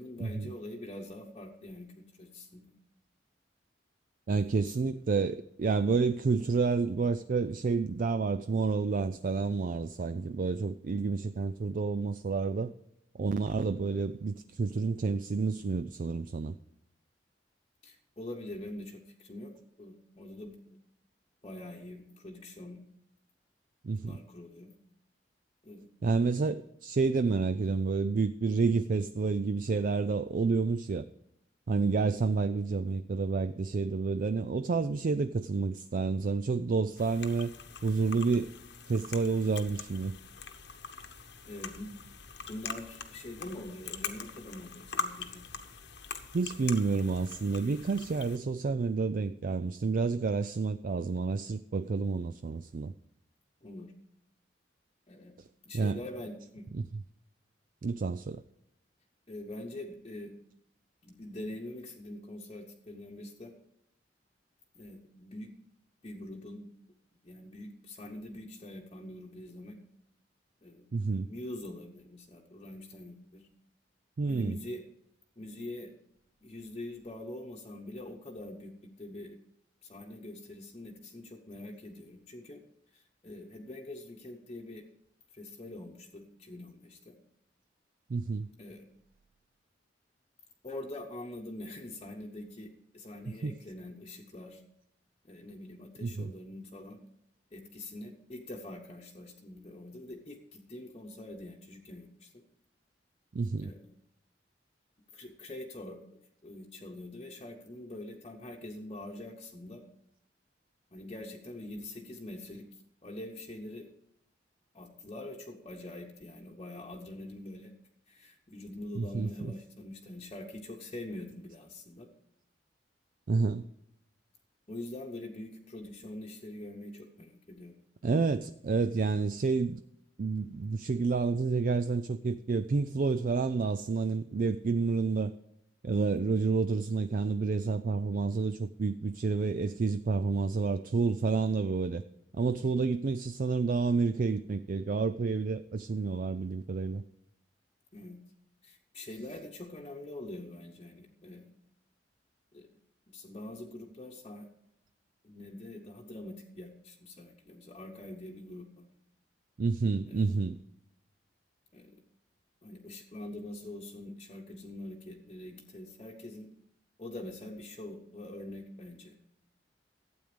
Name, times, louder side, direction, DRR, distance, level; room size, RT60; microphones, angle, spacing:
voice 1, 0.0-2.7 4.3-4.4 17.8-19.5 19.8-20.8 21.4-22.8 24.0-24.7 25.6-25.9 32.1-32.2 41.2-41.9 42.5-45.5 53.6-53.9 55.1-55.3 55.6-56.6 59.3-60.3 61.0-63.5 64.7-65.5 66.0-66.7 67.2-69.8 70.6-70.9 71.2-73.4 74.3-74.8 75.4-75.9 76.4-79.4 79.8-82.6 82.9-84.8 85.3-87.2 88.6-88.9 90.6-94.6 95.2-97.0 97.5-102.4 103.6-103.9 105.1-109.8 110.9-112.6 113.0-113.9 114.7-117.7 118.1-122.1 124.7-127.8 142.6-142.7 147.9-148.2 148.6-151.5 152.5-152.7 153.1-154.5 155.2-158.9 160.1-160.4 161.7-161.9 162.6-166.5 167.0-169.1, left 1 dB, 30° left, -2 dB, 1.0 m, -44 dB
voice 2, 4.3-12.7 13.1-16.6 23.8-24.2 26.0-31.0 31.7-37.5 37.8-38.6 38.9-40.2 46.3-52.9 55.7-56.0 56.7-56.8 57.8-58.4 70.9-71.3 74.2-74.6 88.1-88.5 93.4-93.5 96.0-96.3 103.3-103.7 119.0-119.3 123.3-123.6 128.0-129.8 130.2-135.3 135.8-142.0 142.3-147.0 159.6-160.6, right 4 dB, 50° right, 12 dB, 0.4 m, -29 dB
sound 1, 37.0-48.4, left 6 dB, 70° left, 1.1 m, -43 dB
12.5 x 8.7 x 5.1 m, 0.77 s
head